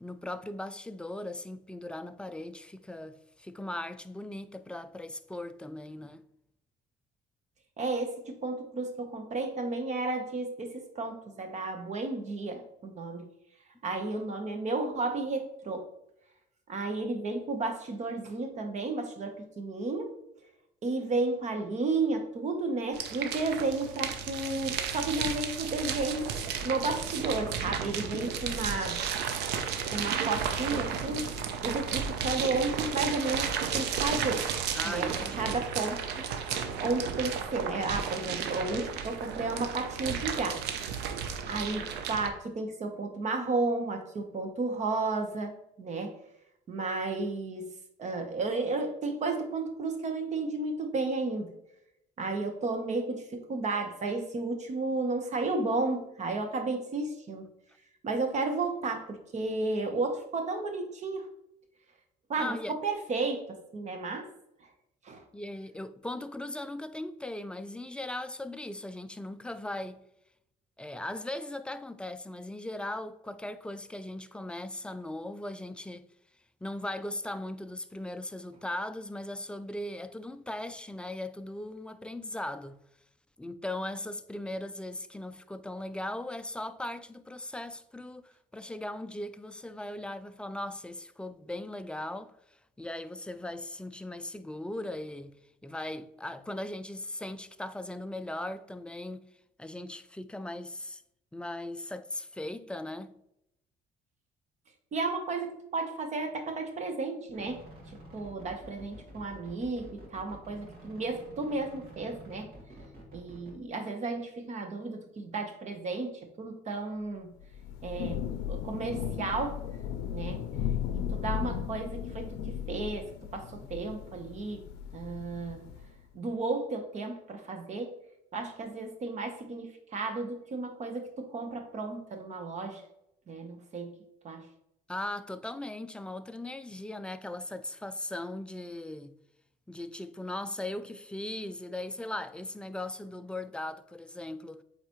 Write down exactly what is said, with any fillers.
no próprio bastidor, assim, pendurar na parede, fica, fica uma arte bonita para para expor também, né? É, esse de ponto cruz que eu comprei também era de- desses prontos, é da Buendia o nome. Aí o nome é Meu Hobby Retrô. Aí ele vem com o bastidorzinho também, bastidor pequenininho, e vem com a linha, tudo, né? E o desenho pra quem. Só que não vem com o desenho no bastidor, sabe? Ele vem com uma, uma fotinha assim, ele explicando onde mais ou menos que tem que fazer, né? Cada ponto onde tem que ser, né? Ah, por exemplo, hoje eu comprei uma patinha de gato. Aí, tá, aqui tem que ser o ponto marrom, aqui o ponto rosa, né? Mas ah, eu, eu- tem coisa do ponto cruz que eu não entendi muito bem ainda. Aí eu tô meio com dificuldades. Aí esse último não saiu bom, aí eu acabei desistindo. Mas eu quero voltar, porque o outro ficou tão bonitinho. Claro, Não, não e, ficou é- perfeito, assim, né? Mas. e é- eu, ponto cruz eu nunca tentei, mas em geral é sobre isso. A gente nunca vai. É, às vezes até acontece, mas em geral, qualquer coisa que a gente começa novo, a gente não vai gostar muito dos primeiros resultados, mas é sobre, é tudo um teste, né? E é tudo um aprendizado. Então, essas primeiras vezes que não ficou tão legal, é só a parte do processo pro, para chegar um dia que você vai olhar e vai falar, nossa, esse ficou bem legal. E aí você vai se sentir mais segura e, e vai. a- Quando a gente sente que está fazendo melhor também, a gente fica mais, mais satisfeita, né? E é uma coisa que tu pode fazer até pra dar de presente, né? Tipo, dar de presente pra um amigo e tal, uma coisa que tu mesmo, tu mesmo fez, né? E às vezes a gente fica na dúvida do que dar de presente, é tudo tão é, comercial, né? E tu dá uma coisa que foi tu que fez, que tu passou tempo ali, ah, doou o teu tempo para fazer. Eu acho que às vezes tem mais significado do que uma coisa que tu compra pronta numa loja, né? Não sei o que tu acha. Ah, totalmente. É uma outra energia, né? Aquela satisfação de, de tipo, nossa, eu que fiz. E daí, sei lá, esse negócio do bordado, por exemplo.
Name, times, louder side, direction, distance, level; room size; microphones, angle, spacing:
voice 1, 0.0-6.2 34.7-35.6 62.4-62.8 65.3-70.0 70.8-76.1 76.6-82.8 83.4-92.3 92.8-95.4 95.6-99.3 99.6-101.0 101.3-103.1 134.9-139.1 139.7-144.6, left 1 dB, 5° left, 0.3 m, -38 dB
voice 2, 7.8-13.2 13.8-15.9 16.7-20.1 20.8-29.0 29.9-34.5 34.8-40.6 41.5-45.5 45.8-46.1 46.7-47.7 48.0-51.5 52.2-57.5 58.0-61.3 62.3-64.3 65.0-65.2 104.9-107.6 107.9-112.5 113.1-117.3 117.8-119.6 120.1-120.4 120.9-124.6 124.9-125.6 126.1-127.9 128.3-132.8 133.3-134.0 134.2-134.5, right 3 dB, 45° right, 1.2 m, -33 dB
sound 1, 22.9-42.3, right 7 dB, 85° right, 0.7 m, -33 dB
sound 2, 107.3-113.5, right 1 dB, 60° right, 2.3 m, -49 dB
Thunder / Rain, 117.4-126.0, left 9 dB, 90° left, 0.5 m, -36 dB
8.0 x 4.0 x 3.1 m
cardioid pair, 110°, 17 cm